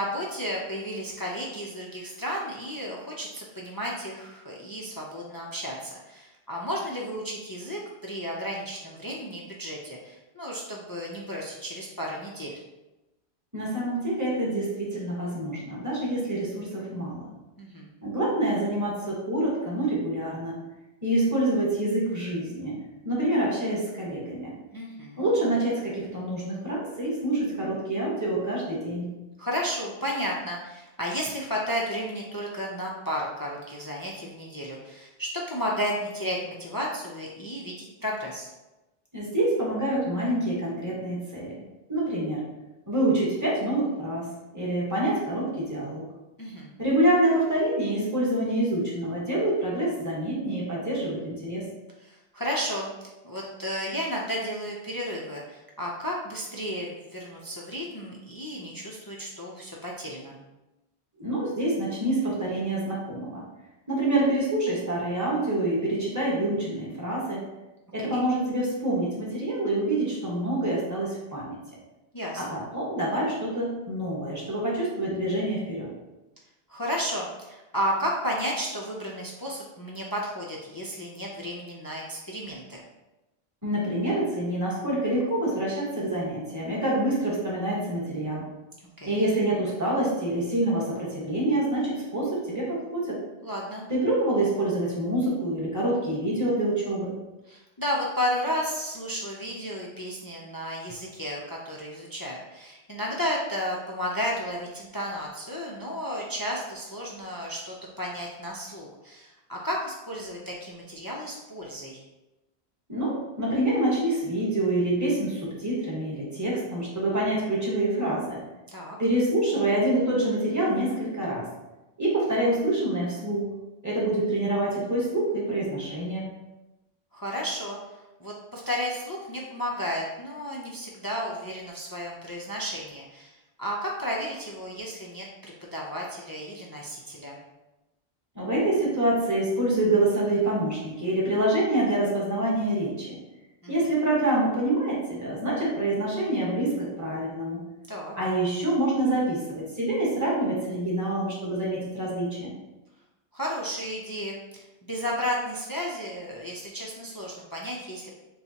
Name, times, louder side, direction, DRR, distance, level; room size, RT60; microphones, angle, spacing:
voice 1, 0.0-12.6 17.6-17.9 24.7-25.2 29.4-38.5 46.4-46.7 52.0-60.4 68.0-68.2 72.1-72.6 76.7-82.8 89.0-89.2 93.4-93.8 97.5-112.0 118.7-119.0 127.1-127.8 128.2-137.4 143.6-143.7 147.9-148.1 153.3-158.1, equal, 30° left, -2 dB, 0.4 m, -33 dB
voice 2, 13.5-17.2 18.0-20.6 21.0-22.8 23.0-24.5 25.2-29.1 39.1-41.5 41.9-42.4 42.9-44.3 44.5-46.1 46.8-51.6 61.2-63.4 63.9-67.4 67.9-71.6 72.4-75.9 83.6-88.5 89.0-93.2 93.9-97.2 112.9-118.4 119.0-121.5 122.0-123.5 123.8-126.3 138.3-143.2 143.7-147.6 148.2-152.5, right 1 dB, 15° right, -6 dB, 1.3 m, -26 dB
7.0 x 2.3 x 2.8 m, 1.0 s
omnidirectional pair, 1.1 m